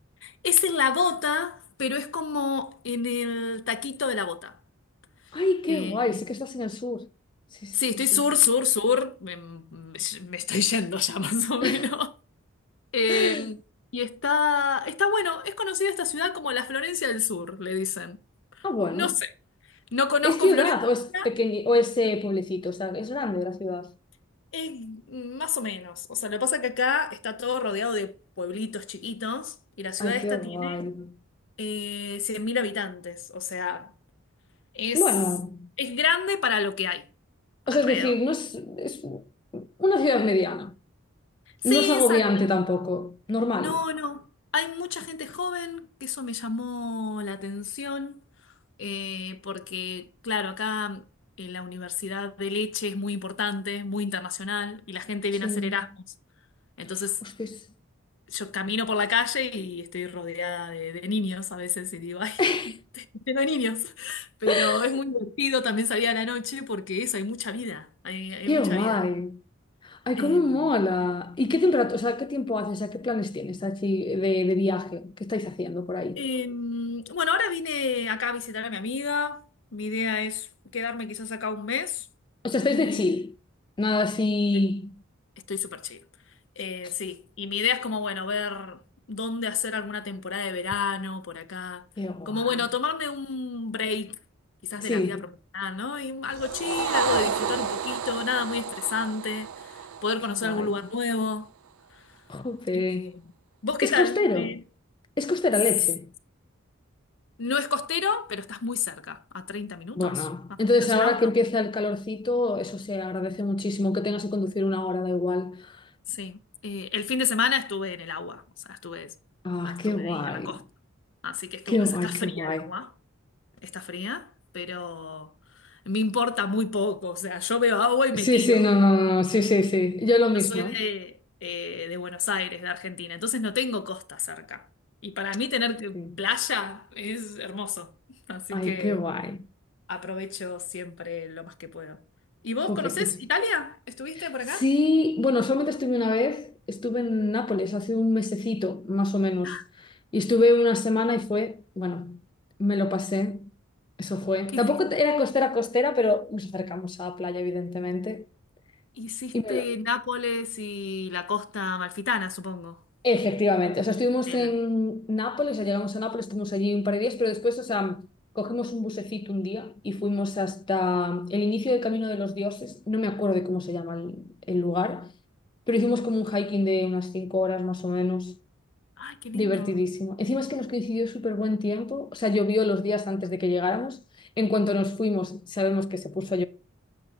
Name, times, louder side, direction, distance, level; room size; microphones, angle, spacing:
voice 1, 0.2-4.6 5.7-6.2 7.7-12.1 12.9-13.6 13.9-18.2 18.9-19.3 19.9-20.7 21.1-21.3 24.5-30.8 31.6-33.9 34.7-35.0 35.8-37.1 37.7-38.1 41.7-42.5 43.6-44.3 44.5-48.2 48.8-51.1 51.4-55.9 56.8-57.2 58.3-62.4 63.0-69.0 70.2-70.7 76.2-79.4 79.7-80.5 80.7-82.1 82.7-83.1 84.5-84.7 85.5-86.0 86.6-88.8 89.1-91.8 92.3-94.2 94.6-99.5 100.0-101.5 102.7-103.0 103.6-104.6 107.4-110.2 110.7-111.3 116.1-118.4 118.7-119.1 119.6-120.6 121.2-122.9 123.6-125.3 125.9-128.6 130.5-131.1 131.4-134.6 135.0-137.9 138.3-139.0 139.9-142.0 142.4-144.6 149.4-149.6 154.5-154.7 159.0-162.8 164.3-164.5 179.0-179.7, left 5 dB, 65° left, 0.7 m, -29 dB
voice 2, 5.3-7.1 7.6-7.8 8.1-8.2 11.6-11.9 13.1-13.4 18.6-19.1 20.2-23.9 30.0-31.1 34.9-35.7 37.7-39.2 39.5-40.7 41.6-43.8 55.4-55.9 56.9-57.6 62.4-62.7 64.5-64.9 68.5-69.4 69.8-76.2 82.4-83.3 83.8-84.9 92.0-92.5 94.8-95.3 100.4-100.8 102.3-103.2 103.8-104.6 105.2-106.1 110.0-115.8 119.4-120.6 121.7-122.7 128.2-130.8 135.9-136.1 138.5-139.5 142.7-143.2 144.1-152.2 152.6-153.5 154.0-158.2 159.3-159.7 163.0-168.1 168.4-175.1 175.7-178.4 179.3-186.4, left 3 dB, 20° left, 0.3 m, -26 dB
sound 1, 96.3-100.9, right 7 dB, 90° right, 0.5 m, -31 dB
8.6 x 6.2 x 2.6 m
head